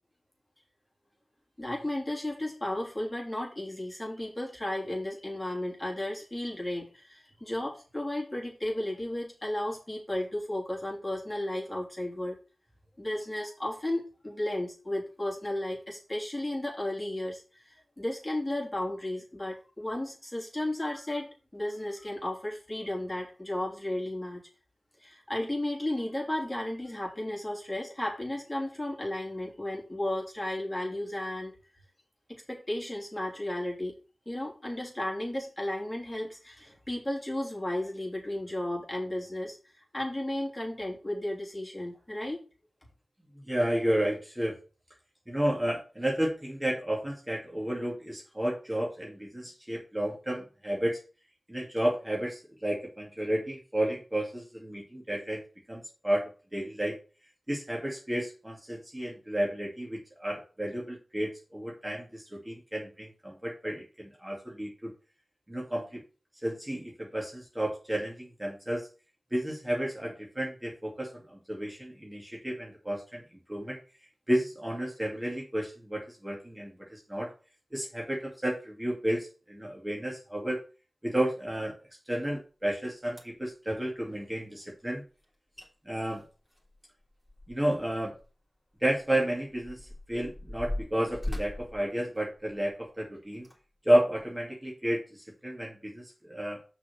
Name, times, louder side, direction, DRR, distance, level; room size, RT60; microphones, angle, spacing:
voice 1, 1.6-12.4 13.0-24.4 25.0-31.5 32.3-34.0 34.2-42.5, left 1 dB, 15° left, -2 dB, 3.3 m, -34 dB
voice 2, 43.5-44.6 45.3-51.0 51.5-55.4 55.7-57.0 57.5-64.9 65.5-66.0 66.4-68.9 69.3-73.2 73.5-73.8 74.3-77.3 77.7-80.6 81.0-81.7 82.1-85.0 85.8-86.2 87.5-88.1 88.8-93.5 93.8-96.6, right 1 dB, 20° right, -2 dB, 2.3 m, -32 dB
sound 1, 82.6-82.7 83.1-83.5 85.2-85.3 85.6-85.7 86.0-87.8 88.2-88.3 89.0-92.7 93.3-93.6 94.2-94.3, left 1 dB, 5° right, 3.3 m, -39 dB
6.1 x 4.3 x 6.3 m, 0.34 s
cardioid pair, 40°, 0 cm